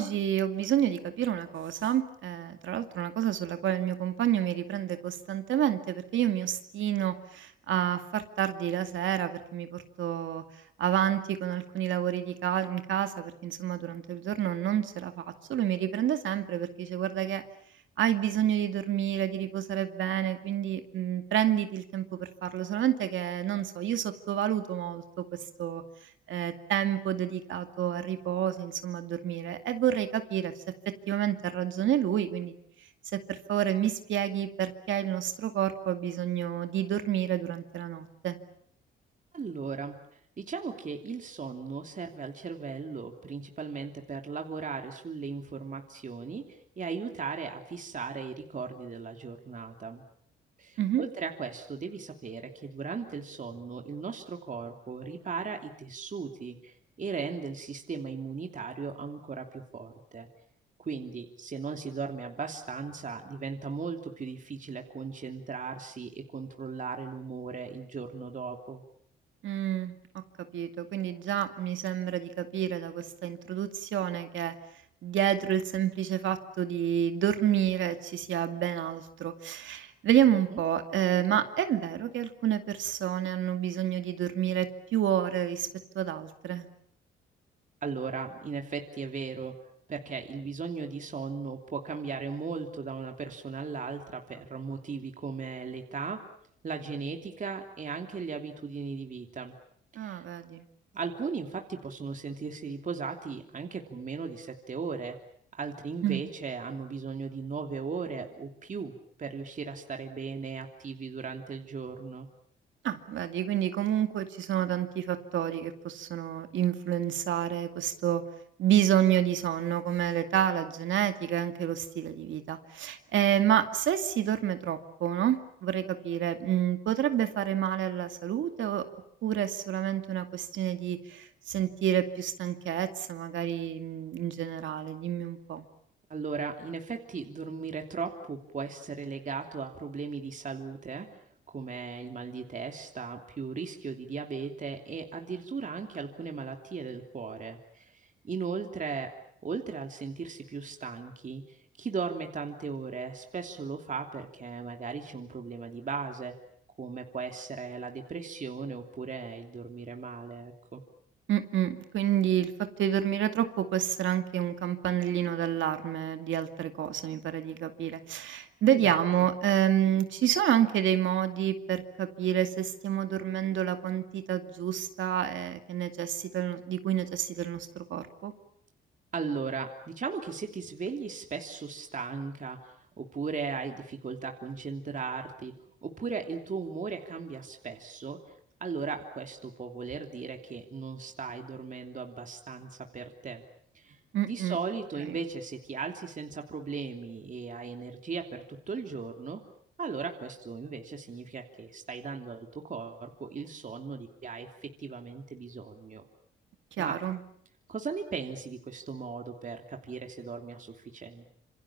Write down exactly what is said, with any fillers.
Oggi ho bisogno di capire una cosa, ehm, tra l'altro una cosa sulla quale il mio compagno mi riprende costantemente perché io mi ostino a far tardi la sera, perché mi porto avanti con alcuni lavori di ca in casa, perché insomma durante il giorno non ce la faccio. Lui mi riprende sempre perché dice: "Guarda che hai bisogno di dormire, di riposare bene, quindi, mhmm, prenditi il tempo per farlo." Solamente che, non so, io sottovaluto molto questo ehm, tempo dedicato al riposo, insomma a dormire, e vorrei capire se effettivamente ha ragione lui, quindi se per favore mi spieghi perché il nostro corpo ha bisogno di dormire durante la notte. Allora, diciamo che il sonno serve al cervello principalmente per lavorare sulle informazioni e aiutare a fissare i ricordi della giornata. Mh-mh. Oltre a questo, devi sapere che durante il sonno il nostro corpo ripara i tessuti e rende il sistema immunitario ancora più forte. Quindi, se non si dorme abbastanza, diventa molto più difficile concentrarsi e controllare l'umore il giorno dopo. Mh, ho capito. Quindi già mi sembra di capire da questa introduzione che dietro il semplice fatto di dormire ci sia ben altro. Vediamo un po', ehm, ma è vero che alcune persone hanno bisogno di dormire più ore rispetto ad altre? Allora, in effetti è vero, perché il bisogno di sonno può cambiare molto da una persona all'altra per motivi come l'età, la genetica e anche le abitudini di vita. Ah, vedi. Alcuni infatti possono sentirsi riposati anche con meno di sette ore, altri Mh. invece hanno bisogno di nove ore o più per riuscire a stare bene e attivi durante il giorno. Ah, vedi, quindi comunque ci sono tanti fattori che possono influenzare questo bisogno di sonno, come l'età, la genetica e anche lo stile di vita. Ehm, ma se si dorme troppo, no, vorrei capire, mhmm, potrebbe fare male alla salute o oppure è solamente una questione di sentire più stanchezza, magari, mhmm, in generale? Dimmi un po'. Allora, in effetti dormire troppo può essere legato a problemi di salute come il mal di testa, più rischio di diabete e addirittura anche alcune malattie del cuore. Inoltre, oltre al sentirsi più stanchi, chi dorme tante ore spesso lo fa perché magari c'è un problema di base, come può essere la depressione oppure il dormire male, ecco. Mh-mh. Quindi il fatto di dormire troppo può essere anche un campanellino d'allarme di altre cose, mi pare di capire. Esatto. Vediamo, ehm, ci sono anche dei modi per capire se stiamo dormendo la quantità giusta, ehm, che necessita il no di cui necessita il nostro corpo? Allora, diciamo che se ti svegli spesso stanca, oppure hai difficoltà a concentrarti, oppure il tuo umore cambia spesso, allora questo può voler dire che non stai dormendo abbastanza per te. Di Mh-mh, solito, okay. invece, se ti alzi senza problemi e hai energia per tutto il giorno, allora questo invece significa che stai dando al tuo corpo il sonno di cui ha effettivamente bisogno. Ma Chiaro. cosa ne pensi di questo modo per capire se dormi a sufficienza?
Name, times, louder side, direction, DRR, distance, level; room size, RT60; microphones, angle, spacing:
voice 1, 0.0-10.4 10.8-15.2 15.5-17.4 18.0-25.2 25.6-25.8 26.3-30.5 31.1-32.5 33.1-38.4 50.8-51.0 69.4-70.2 70.5-74.5 75.0-85.7 85.9-86.7 100.0-100.6 106.0-106.2 112.8-118.2 118.6-128.8 129.2-135.7 161.3-162.5 162.8-178.3 194.1-194.6 195.0-195.2 206.8-207.2, right 11 dB, 75° right, 8 dB, 2.4 m, -29 dB
voice 2, 39.3-40.0 40.4-50.0 50.6-60.3 60.8-68.8 80.5-80.6 87.8-89.5 89.9-96.2 96.6-99.5 100.0-100.3 100.9-105.2 105.6-112.3 136.1-141.1 141.5-149.1 149.4-156.3 156.8-160.8 168.7-168.9 179.1-185.5 185.8-188.2 188.6-193.4 193.7-194.0 194.3-199.4 199.8-206.0 206.8-207.0 207.7-211.3, right 5 dB, 40° right, 4 dB, 3.0 m, -37 dB
27.0 x 26.5 x 7.3 m, 0.67 s
cardioid pair, 90°, 20 cm